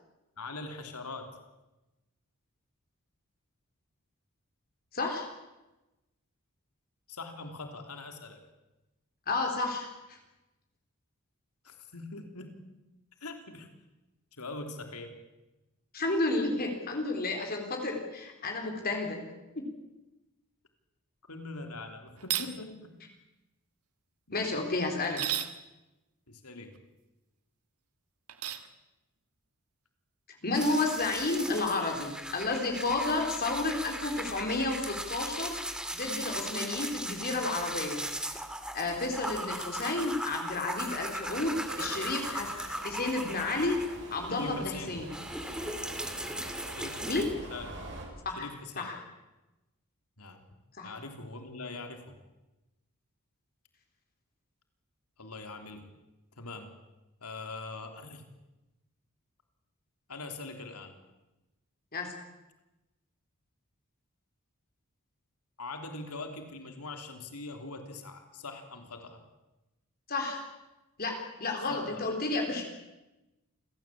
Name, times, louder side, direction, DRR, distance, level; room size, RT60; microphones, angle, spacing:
voice 1, 0.4-1.4 7.1-8.4 11.6-12.6 13.2-13.7 14.4-15.1 21.3-23.0 24.3-24.7 26.3-26.8 44.3-45.0 46.8-47.8 48.4-48.9 50.2-50.4 50.8-52.2 55.2-55.9 56.4-56.7 57.2-58.2 60.1-61.0 65.6-69.2 71.6-72.1, left 3 dB, 85° left, 5 dB, 3.4 m, -42 dB
voice 2, 4.9-5.3 9.3-10.2 15.9-19.2 19.6-19.7 24.3-25.3 30.4-35.6 35.9-38.1 38.7-42.5 42.8-43.8 44.1-45.1 47.1-47.3 48.3-48.5 48.8-49.0 50.8-50.9 61.9-62.1 70.1-70.4 71.0-72.7, left 2 dB, 45° left, 3 dB, 3.9 m, -31 dB
sound 1, 22.2-22.5 25.0-25.5 28.3-28.7, right 11 dB, 80° right, 1.7 m, -32 dB
sound 2, 30.5-44.3 44.6-47.2, right 1 dB, 5° right, 2.5 m, -38 dB
Subway metro underground, 41.3-48.1, right 2 dB, 55° right, 6.7 m, -46 dB
28.0 x 17.0 x 8.8 m, 1.0 s
head